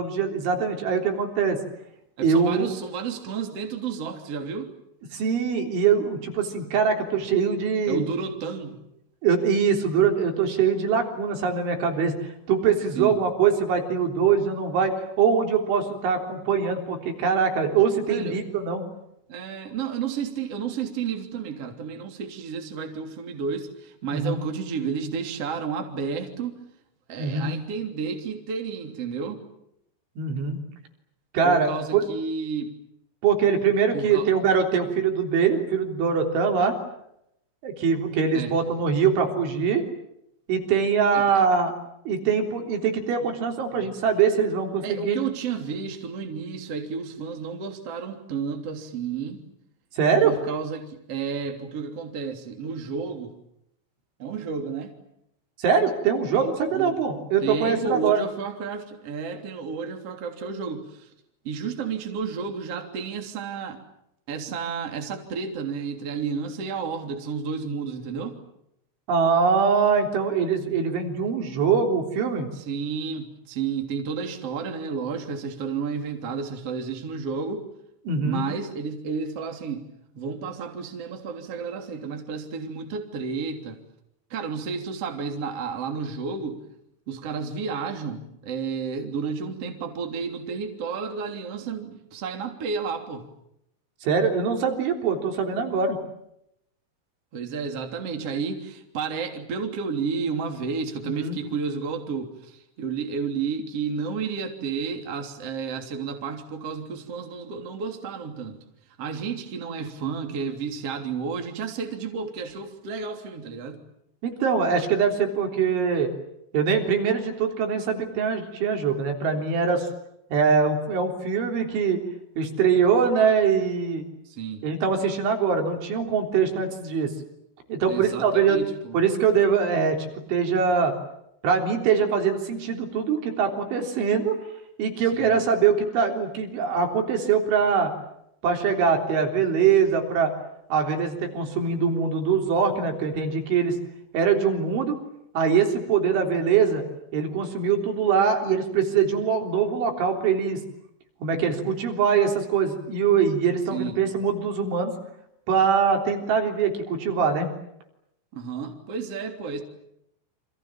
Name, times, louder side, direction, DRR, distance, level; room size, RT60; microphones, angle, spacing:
voice 1, 0.0-1.6 2.2-2.7 5.1-8.1 9.2-18.8 24.1-24.4 27.2-27.6 30.2-30.6 31.3-32.0 33.2-36.7 37.6-39.8 40.5-41.8 42.1-45.2 50.0-50.3 55.6-58.2 69.1-72.5 78.1-78.4 94.0-96.0 101.0-101.4 114.2-116.1 116.5-119.9 120.3-122.0 122.4-124.1 124.6-127.1 127.7-128.6 128.9-130.9 131.4-134.4 134.8-137.9 138.4-140.3 140.7-143.8 144.1-145.0 145.4-146.8 147.1-150.6 151.2-154.9 155.5-157.5, right 6 dB, 70° right, 3 dB, 5.9 m, -23 dB
voice 2, 2.2-4.7 7.9-8.8 12.9-13.2 17.9-18.4 19.3-26.6 27.1-29.4 31.4-32.8 33.9-34.3 38.3-38.6 41.1-41.4 43.7-43.9 44.8-49.4 50.2-53.4 54.2-55.0 56.3-57.0 57.4-61.1 61.4-63.8 64.3-68.4 72.5-77.6 78.2-79.9 80.1-83.8 84.3-86.6 87.1-93.3 97.3-108.6 109.0-113.8 124.2-124.6 127.9-129.0 135.1-135.3 153.7-154.0 158.3-159.6, right 5 dB, 35° right, 3 dB, 3.5 m, -31 dB
30.0 x 27.0 x 7.4 m, 0.80 s
omnidirectional pair, 5.8 m